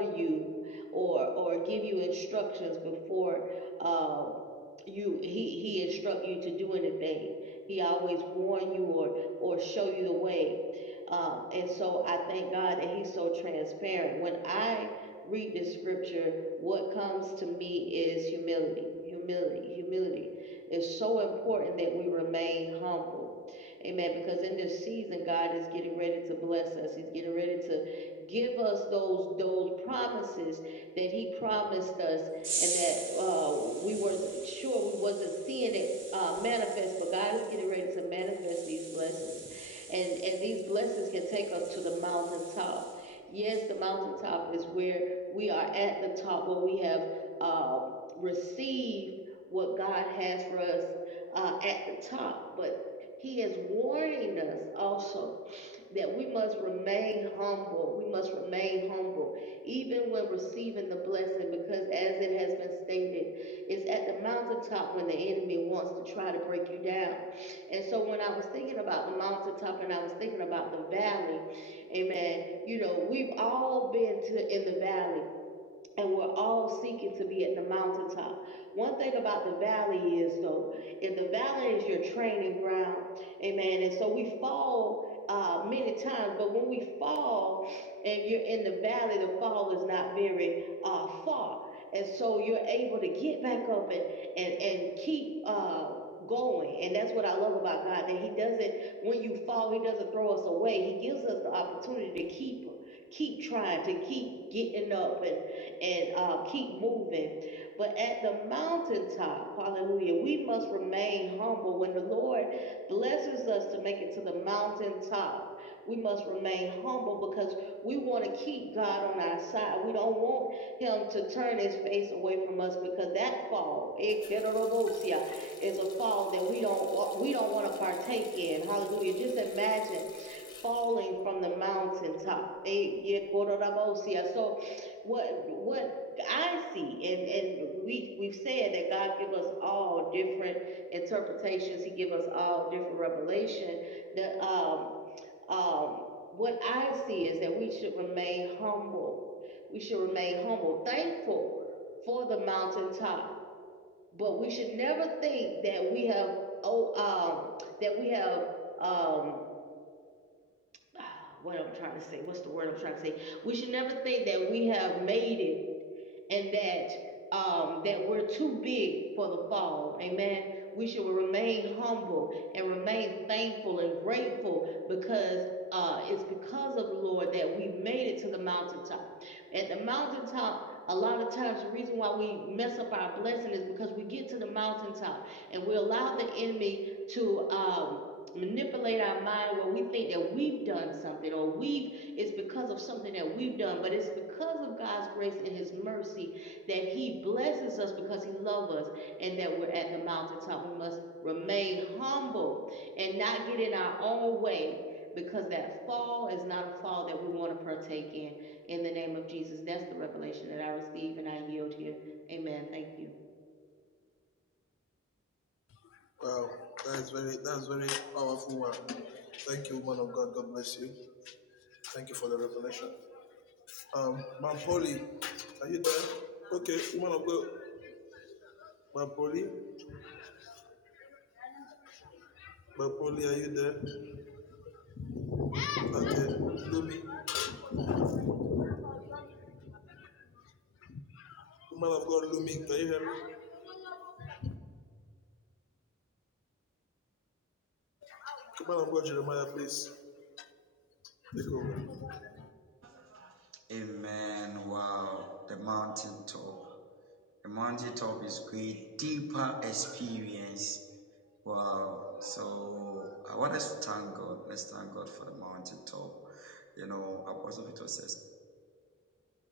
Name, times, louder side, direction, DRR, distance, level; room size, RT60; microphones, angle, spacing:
voice 1, 0.0-4.4 4.9-52.8 53.2-75.2 76.0-85.0 85.3-144.9 145.2-146.0 146.3-149.2 149.5-151.5 152.1-153.3 154.1-156.3 156.6-158.5 158.8-159.4 160.9-165.6 166.3-167.0 167.3-188.0 188.3-201.0 201.2-212.0 212.3-213.1, right 1 dB, 35° right, 5 dB, 0.7 m, -33 dB
sound 1, 32.4-43.1 43.5-43.8, right 4 dB, 60° right, 1.0 m, -42 dB
Water tap faucet, 124.1-131.8 132.1-133.2, left 5 dB, 20° left, 0.5 m, -51 dB
voice 2, 216.2-220.9 221.3-221.4 221.8-223.3 223.7-234.2 234.7-240.1 240.8-244.5 248.0-250.0 250.4-250.5 251.2-252.5, left 6 dB, 70° left, 13 dB, 0.3 m, -36 dB
voice 3, 252.8-253.3 253.7-256.8 257.4-260.8 261.5-266.1 266.4-268.1, right 2 dB, 80° right, 8 dB, 0.7 m, -38 dB
10.5 x 3.7 x 6.3 m, 2.2 s
head